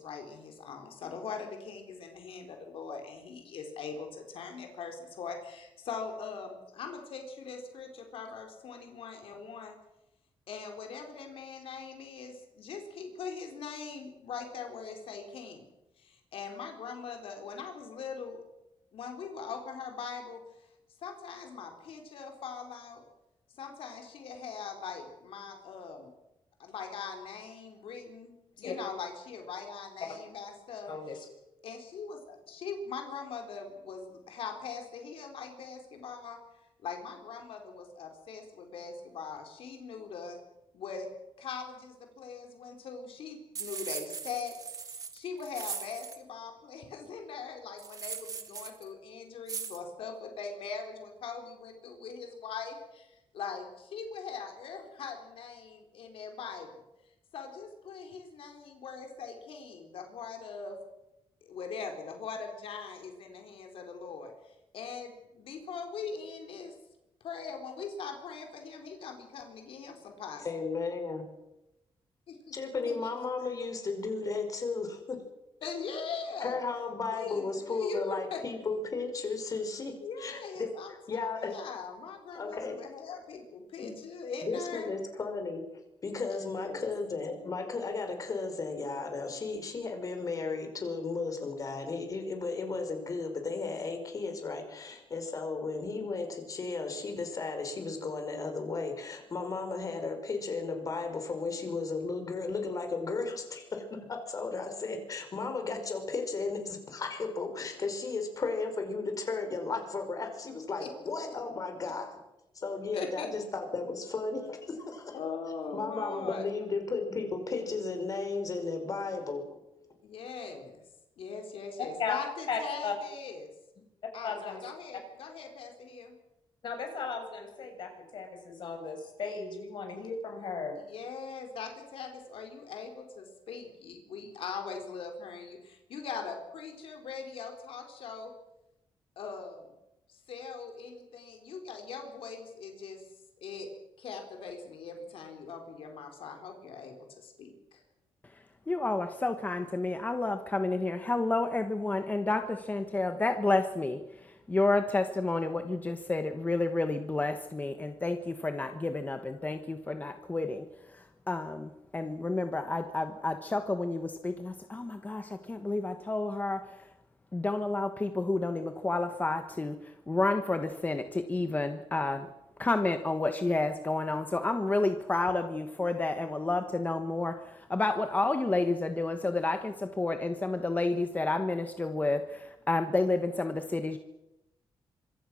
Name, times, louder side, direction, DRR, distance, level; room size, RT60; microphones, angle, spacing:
voice 1, 0.0-9.8 10.5-15.7 16.0-18.4 18.9-20.4 21.0-23.0 23.5-26.1 26.6-30.9 31.6-36.4 36.8-40.4 40.7-41.1 41.4-44.6 44.8-56.9 57.3-60.8 61.4-66.7 67.2-70.5 72.8-72.9 75.6-76.6 77.1-78.4 80.0-84.9 86.6-86.9 110.8-110.9 111.2-111.3 112.9-113.3 114.4-114.6 115.1-116.5 120.0-120.8 121.2-123.5 124.1-126.2 130.8-138.3 139.2-139.7 140.1-143.0 143.4-143.7 144.0-147.8, left 5 dB, 75° left, 4 dB, 4.5 m, -41 dB
voice 2, 30.9-31.2 122.0-122.2 122.5-122.9 124.2-124.6 126.6-130.8, left 5 dB, 55° left, 4 dB, 6.6 m, -36 dB
sound 1, 43.6-46.2 47.8-48.8 49.5-49.8, right 6 dB, 40° right, 2.1 m, -39 dB
voice 3, 70.4-71.2 72.5-75.2 76.4-80.7 81.1-81.5 82.3-82.8 83.8-83.9 84.4-85.6 86.0-112.1 112.6-115.2 115.7-119.4, left 4 dB, 40° left, 5 dB, 5.3 m, -35 dB
voice 4, 148.7-166.9 167.3-172.3 172.6-184.0, left 2 dB, 15° left, 7 dB, 1.3 m, -30 dB
26.0 x 23.5 x 6.4 m, 0.93 s
wide cardioid pair, 150°, 9 cm